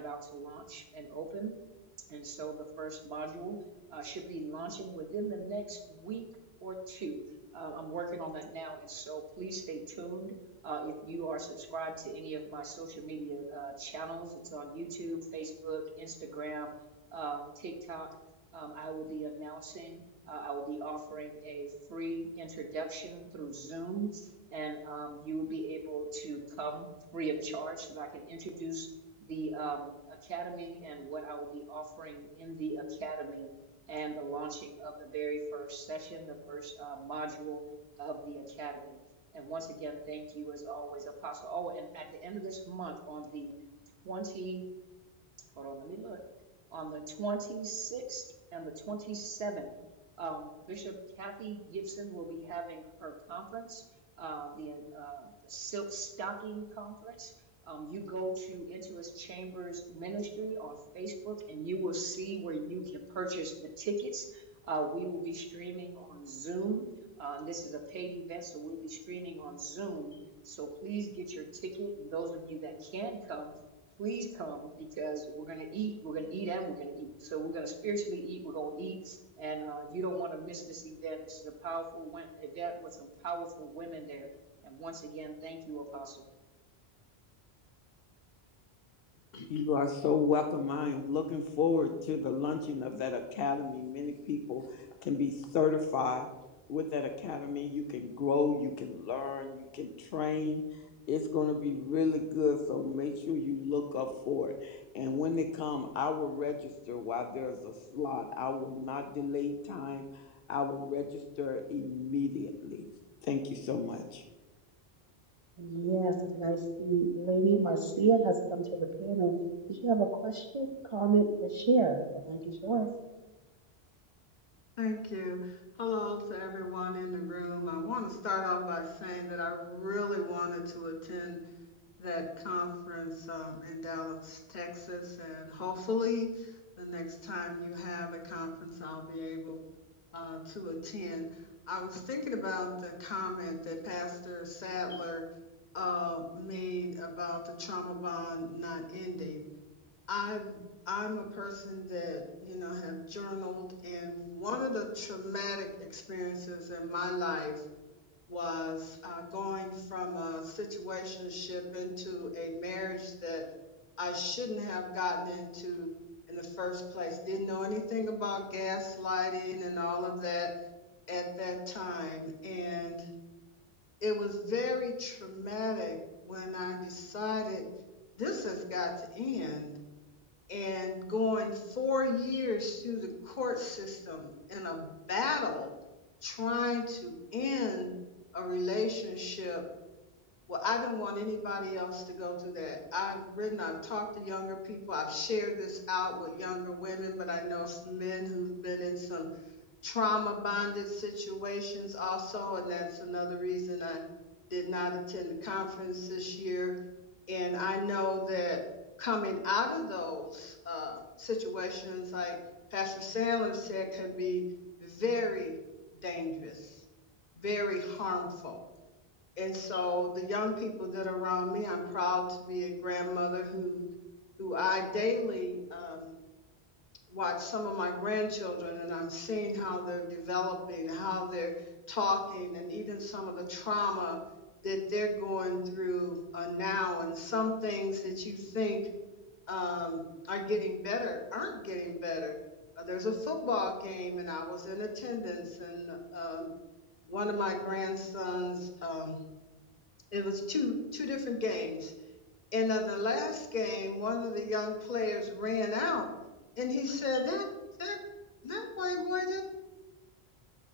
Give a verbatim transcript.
about to launch and open. And so the first module uh, should be launching within the next week or two. Uh, I'm working on that now, and so please stay tuned. Uh, if you are subscribed to any of my social media uh, channels, it's on YouTube, Facebook, Instagram, uh, TikTok. Um, I will be announcing, uh, I will be offering a free introduction through Zoom, and um, you will be able to come free of charge so that I can introduce the um, Academy and what I will be offering in the Academy and the launching of the very first session, the first uh, module of the Academy. And once again, thank you as always, Apostle. Oh, and at the end of this month, on the twenty, hold on, let me look, on the twenty-sixth and the twenty-seventh, um, Bishop Kathy Gibson will be having her conference, uh, the uh, Silk Stocking Conference. Um, you go to Into His Chambers Ministry on Facebook, and you will see where you can purchase the tickets. Uh, we will be streaming on Zoom. Uh, this is a paid event, so we'll be streaming on Zoom. So please get your ticket. Those of you that can come, please come, because we're going to eat. We're going to eat and we're going to eat. So we're going to spiritually eat. We're going to eat. And uh, you don't want to miss this event. This is a powerful event with some powerful women there. And once again, thank you, Apostle. You are so welcome. I am looking forward to the launching of that academy. Many people can be certified with that academy. You can grow, you can learn, you can train. It's going to be really good, so make sure you look up for it. And when they come, I will register while there's a slot. I will not delay time. I will register immediately. Thank you so much. Yes, and I see Lady Marcia has come to the panel. Did you have a question, comment, or share? The mic is yours. Thank you. Hello to everyone in the room. I want to start off by saying that I really wanted to attend that conference um, in Dallas, Texas, and hopefully the next time you have a conference, I'll be able uh, to attend. I was thinking about the comment that Pastor Sadler uh, made about the trauma bond not ending. I, I'm a person that, you know, have journaled, and one of the traumatic experiences in my life was uh, going from a situationship into a marriage that I shouldn't have gotten into in the first place. Didn't know anything about gaslighting and all of that at that time. And it was very traumatic when I decided this has got to end. And going four years through the court system in a battle trying to end a relationship, well, I didn't want anybody else to go through that. I've written, I've talked to younger people, I've shared this out with younger women, but I know some men who've been in some trauma bonded situations also, and that's another reason I did not attend the conference this year. And I know that coming out of those uh, situations, like Pastor Sadler said, can be very dangerous, very harmful. And so the young people that are around me, I'm proud to be a grandmother who, who I daily um, watch some of my grandchildren, and I'm seeing how they're developing, how they're talking, and even some of the trauma that they're going through uh, now, and some things that you think um, are getting better aren't getting better. Uh, there's a football game, and I was in attendance, and um, one of my grandsons, um, it was two, two different games, and in the last game, one of the young players ran out, and he said, that, that, that white boy, that,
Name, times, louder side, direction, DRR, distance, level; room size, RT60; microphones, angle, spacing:
voice 1, 0.0-1.6 2.1-3.6 3.9-6.3 6.6-7.2 7.5-10.4 10.6-16.7 17.1-18.1 18.5-28.9 29.2-33.5 33.9-37.6 38.0-39.0 39.3-43.5 44.0-44.6 45.6-46.2 46.7-48.3 48.5-49.7 50.2-53.8 54.2-57.3 57.7-66.9 67.2-70.2 70.4-73.5 74.0-84.3 84.6-86.2, right 3 dB, 80° right, 5 dB, 1.0 m, -39 dB
voice 2, 89.5-96.3 96.7-100.8 101.1-112.9 113.2-114.2, left 5 dB, 70° left, 7 dB, 0.8 m, -33 dB
voice 3, 115.6-119.3 119.7-122.9, right 4 dB, 40° right, 3 dB, 0.5 m, -29 dB
voice 4, 124.8-131.4 132.0-139.6 140.1-141.4 141.7-145.2 145.7-149.4 150.1-150.6 150.9-157.6 158.3-163.4 164.0-165.9 166.3-170.5 171.1-173.1 174.0-176.0 176.2-177.6 178.2-179.8 180.5-185.7 186.2-187.9 188.3-189.6 190.5-199.3 199.8-204.0 204.5-206.7 207.3-208.6 209.0-212.4 212.7-214.4 214.8-215.5 216.0-216.8 217.4-218.6 219.4-223.8 224.4-226.1 227.1-231.5 231.9-234.2 234.6-238.8 239.5-242.3 242.8-246.5 247.1-249.2 250.1-251.9 252.5-256.1 256.6-257.5 257.8-258.0 258.4-259.4, left 3 dB, 45° left, 5 dB, 1.0 m, -34 dB
8.1 x 6.5 x 4.1 m, 1.1 s
omnidirectional pair, 1.1 m